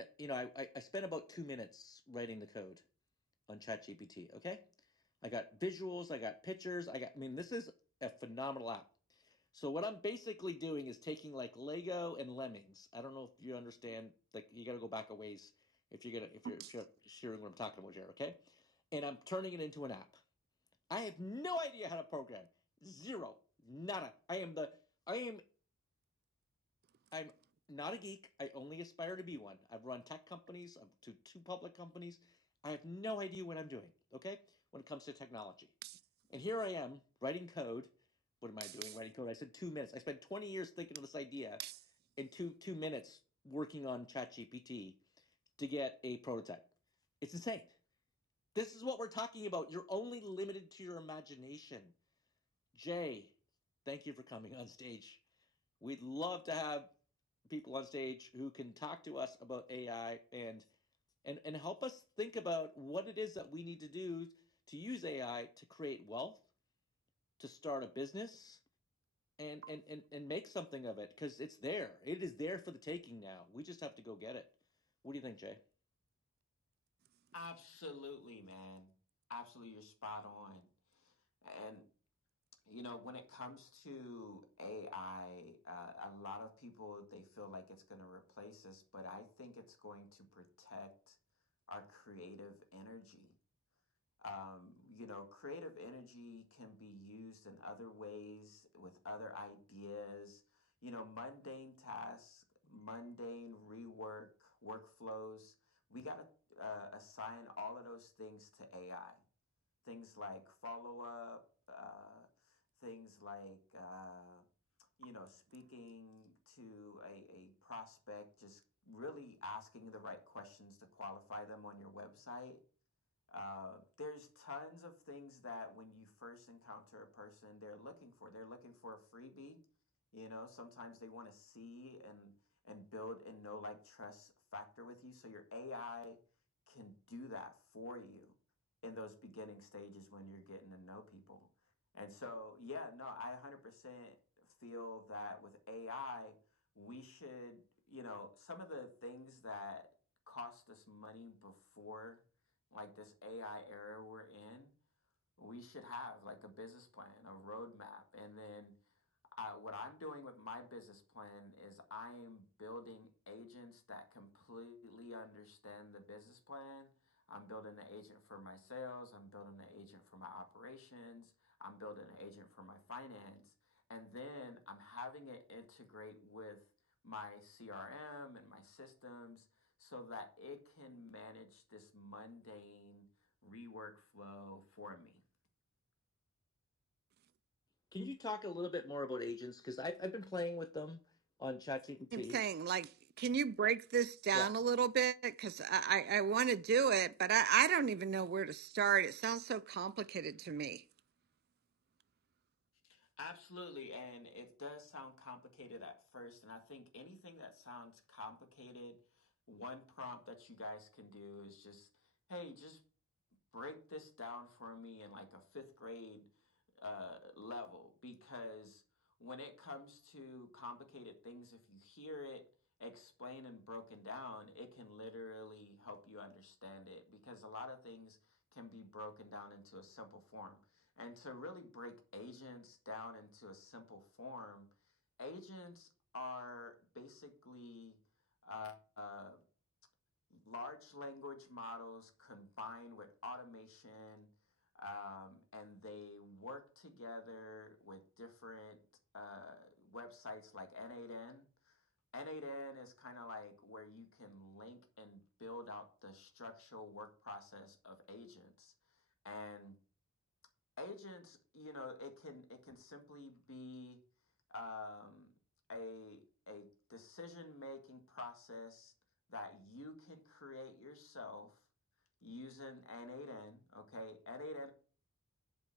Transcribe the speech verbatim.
You know, I, I spent about two minutes writing the code on ChatGPT, okay? I got visuals, I got pictures, I got, I mean, this is a phenomenal app. So what I'm basically doing is taking like Lego and Lemmings. I don't know if you understand, like you got to go back a ways if you're gonna if you're, if you're hearing what I'm talking about here, okay? And I'm turning it into an app. I have no idea how to program. Zero, nada. I am the I am I'm not a geek. I only aspire to be one. I've run tech companies up to two public companies. I have no idea what I'm doing, okay? When it comes to technology. And here I am writing code. What am I doing? Writing code. I said two minutes. I spent twenty years thinking of this idea and two two minutes working on ChatGPT to get a prototype. It's insane. This is what we're talking about. You're only limited to your imagination. Jay, thank you for coming on stage. We'd love to have people on stage who can talk to us about A I and and and help us think about what it is that we need to do to use A I to create wealth, to start a business, and and and, and make something of it, because it's there. It is there for the taking now. We just have to go get it. What do you think, Jay? Absolutely, man. Absolutely, you're spot on. And, you know, when it comes to A I, uh, a lot of people, they feel like it's going to replace us, but I think it's going to protect our creative energy. Um, you know, creative energy can be used in other ways with other ideas. You know, mundane tasks, mundane rework, workflows. We got to uh, assign all of those things to A I. Things like follow-up, uh, things like, uh, you know, speaking to a, a prospect, just really asking the right questions to qualify them on your website. Uh, there's tons of things that when you first encounter a person, they're looking for. They're looking for a freebie. You know, sometimes they want to see and and build and know, like, trust factor with you. So your A I can do that for you in those beginning stages when you're getting to know people. And so, yeah, no, I one hundred percent feel that with A I, we should, you know, some of the things that cost us money before, like this A I era we're in, we should have like a business plan, a roadmap. And then uh, what I'm doing with my business plan is I am building agents that completely understand the business plan. I'm building an agent for my sales. I'm building an agent for my operations. I'm building an agent for my finance. And then I'm having it integrate with my C R M and my systems so that it can manage this mundane rework flow for me. Can you talk a little bit more about agents? Because I've, I've been playing with them on Same ChatGPT. thing. Like, can you break this Yeah. down a little bit? Because I, I, I want to do it, but I, I don't even know where to start. It sounds so complicated to me. Absolutely, and it does sound complicated at first, and I think anything that sounds complicated, one prompt that you guys can do is just, hey, just break this down for me in like a fifth grade uh, level, because when it comes to complicated things, if you hear it explained and broken down, it can literally help you understand it, because a lot of things can be broken down into a simple form. And to really break agents down into a simple form, agents are basically uh, uh, large language models combined with automation, um, and they work together with different uh, websites like N eight N. N eight N is kind of like where you can link and build out the structural work process of agents. And agents, you know, it can it can simply be um, a a decision making process that you can create yourself using N eight N. Okay, N eight N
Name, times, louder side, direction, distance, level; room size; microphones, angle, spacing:
voice 1, 0.0-2.8 3.5-4.6 5.2-7.7 8.0-8.8 9.2-15.5 15.9-18.6 18.9-20.2 20.9-22.5 22.8-23.3 23.6-24.8 25.1-25.4 27.1-27.3 27.7-32.4 32.6-35.7 36.3-37.9 38.4-41.6 42.2-43.2 43.4-44.9 45.6-46.6 47.2-47.6 48.5-51.9 52.8-53.3 53.9-55.2 55.8-56.9 57.5-60.6 61.2-64.3 64.7-66.3 67.4-68.6 69.4-74.4 75.0-75.6 187.9-191.0 191.4-192.4 194.3-194.5, left 2 dB, 15° left, 0.5 m, -44 dB
voice 2, 77.3-78.9 79.3-80.7 81.0-81.1 81.4-81.8 82.7-91.2 91.7-93.3 94.2-100.4 100.8-105.5 105.9-109.2 109.8-111.4 111.7-112.3 112.8-114.4 115.0-118.6 118.9-122.6 123.3-129.6 130.1-132.3 132.6-136.2 136.7-138.3 138.8-141.5 141.9-146.4 146.8-147.6 147.9-149.9 150.3-152.2 152.7-154.7 155.4-158.7 159.4-166.9 167.3-173.4 173.9-176.6 177.0-179.4 179.8-183.1 183.4-185.2 202.9-209.0 209.5-211.9 212.3-212.8 213.5-216.2 216.8-218.8 219.2-222.4 222.8-228.2 228.5-234.7 235.2-235.9 236.1-238.0 238.4-239.4 240.3-244.3 244.7-248.8 249.1-251.5 252.1-258.7 259.2-259.8 260.8-264.0 264.5-265.3 265.7-268.9 269.3-271.6 272.2-274.7, left 2 dB, 65° left, 1.8 m, -49 dB
voice 3, 192.1-192.9 193.2-200.8, right 8 dB, 45° right, 0.3 m, -33 dB
8.0 x 5.3 x 7.3 m
head